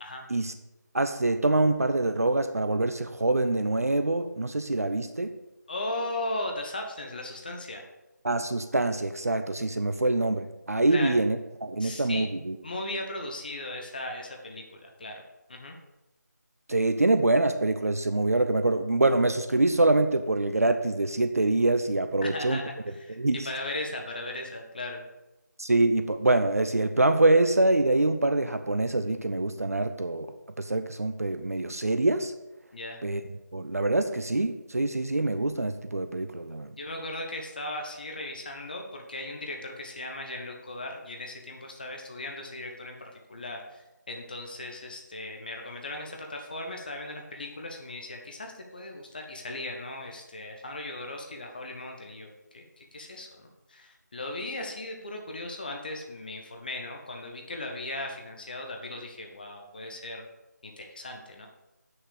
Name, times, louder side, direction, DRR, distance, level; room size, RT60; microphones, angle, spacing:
voice 1, 0.9-5.3 8.2-12.6 16.7-22.6 23.2-23.5 25.6-32.3 33.0-33.2 33.5-36.7, right 2 dB, 55° right, 8 dB, 0.6 m, -25 dB
voice 2, 5.7-7.8 10.9-11.2 11.8-12.3 12.6-15.1 15.5-15.8 22.2-23.2 23.4-25.0 32.7-33.0 36.8-43.0 43.3-60.2 60.6-61.5, left 1 dB, 30° left, 2 dB, 1.1 m, -37 dB
7.8 x 6.5 x 6.7 m, 0.99 s
figure-of-eight pair, 165°, 10 cm